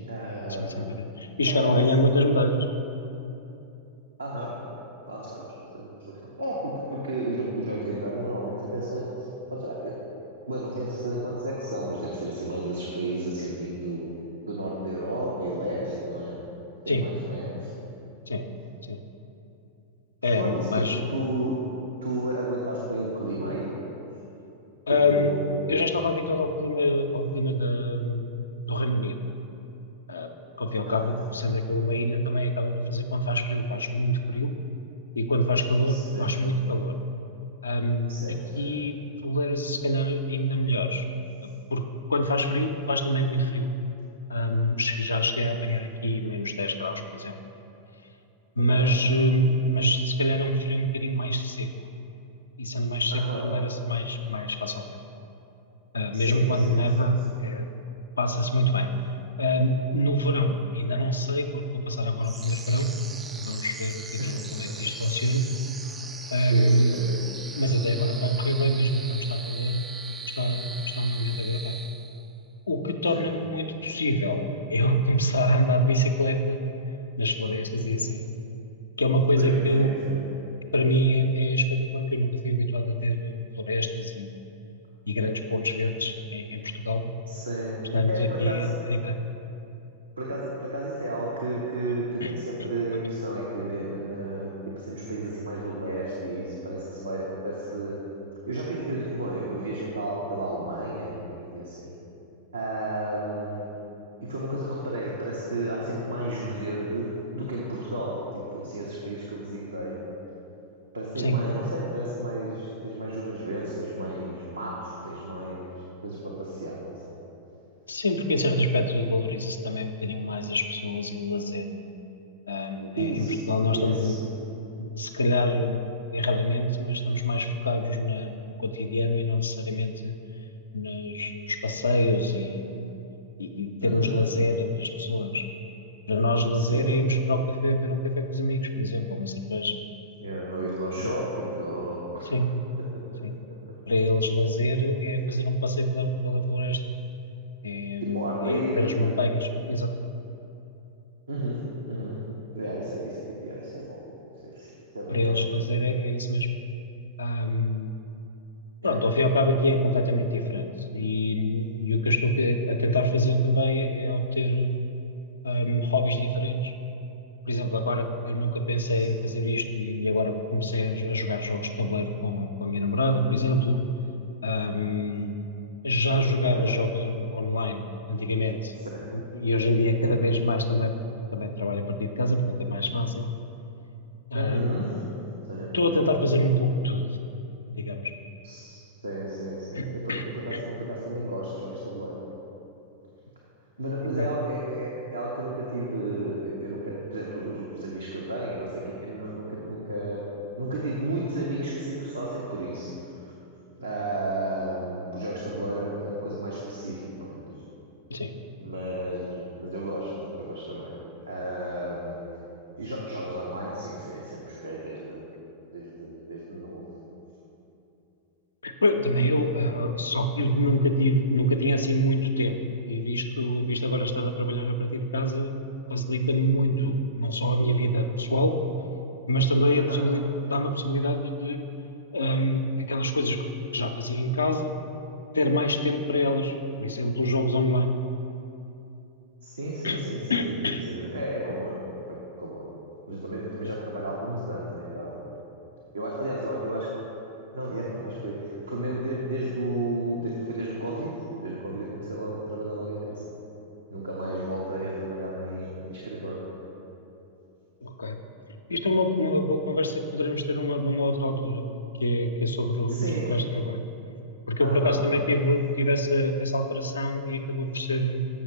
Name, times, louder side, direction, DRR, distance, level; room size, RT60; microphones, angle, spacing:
voice 1, 0.1-0.9 1.4-1.9 4.2-4.5 5.1-6.1 6.4-9.9 10.5-14.1 14.5-16.4 16.8-17.7 20.4-21.5 22.0-23.7 24.9-25.8 30.9-31.2 35.9-36.3 38.1-38.7 48.6-48.9 53.1-53.4 56.1-57.4 64.2-64.7 66.5-67.1 73.1-73.3 78.0-78.1 79.4-80.2 87.3-87.7 88.1-88.7 90.2-98.0 98.5-101.9 102.5-103.7 104.3-107.1 107.3-110.0 110.9-115.7 116.0-116.9 123.0-123.4 123.7-124.1 133.8-134.2 136.5-137.0 140.2-142.3 143.1-143.2 148.1-149.2 151.3-152.2 152.5-154.0 154.4-154.7 154.9-155.4 158.8-159.0 169.0-169.2 176.5-176.6 178.9-179.0 184.3-184.9 185.5-185.7 188.4-192.1 193.8-200.2 200.6-202.9 203.2-203.3 203.8-207.6 208.6-210.9 211.2-212.2 212.8-215.3 215.7-216.8 219.5-219.8 229.9-230.0 239.4-241.7 242.1-242.6 243.1-245.2 245.9-246.9 247.5-251.1 251.4-253.2 253.9-256.4 262.9-263.2 264.6-265.0, right 1 dB, 80° right, -4 dB, 1.0 m, -32 dB
voice 2, 0.6-2.7 16.9-17.1 18.3-18.4 18.9-19.0 20.2-21.1 24.9-25.3 25.7-28.4 28.7-29.2 30.1-30.3 30.6-34.5 35.2-36.9 37.6-39.0 39.2-41.1 41.7-41.8 42.1-43.7 44.3-47.4 48.6-51.7 52.6-55.0 55.9-57.7 58.2-58.9 59.4-62.9 63.4-65.4 66.3-67.0 67.5-69.9 70.4-70.7 71.0-71.7 72.7-76.6 77.2-78.3 79.0-79.9 80.7-84.3 85.1-87.0 87.9-89.2 92.2-92.4 111.2-111.4 117.9-121.6 122.5-124.2 124.8-125.9 126.1-130.1 130.7-132.7 133.4-135.4 136.1-139.8 141.0-141.1 142.2-142.5 143.2-143.3 143.9-146.8 147.6-149.9 155.1-156.5 157.2-158.0 158.8-164.7 165.4-166.7 167.5-173.8 174.4-175.3 175.8-177.8 178.1-178.7 179.1-180.9 181.3-183.3 184.3-184.8 185.7-187.0 187.7-188.1 189.7-190.2 190.5-190.6 194.2-194.3 208.1-208.3 218.6-222.6 222.9-225.5 225.9-228.5 229.3-231.6 232.1-233.4 233.7-234.7 235.3-236.5 236.8-238.0 239.8-240.0 240.3-240.8 243.6-243.7 257.8-258.2 258.7-261.7 262.0-263.8 264.5-268.3, left 1 dB, 75° left, 6 dB, 0.5 m, -25 dB
sound 1, 62.2-72.4, right 4 dB, 15° right, 0.3 m, -40 dB
7.3 x 6.4 x 5.1 m, 2.9 s
figure-of-eight pair, 90°, 0 cm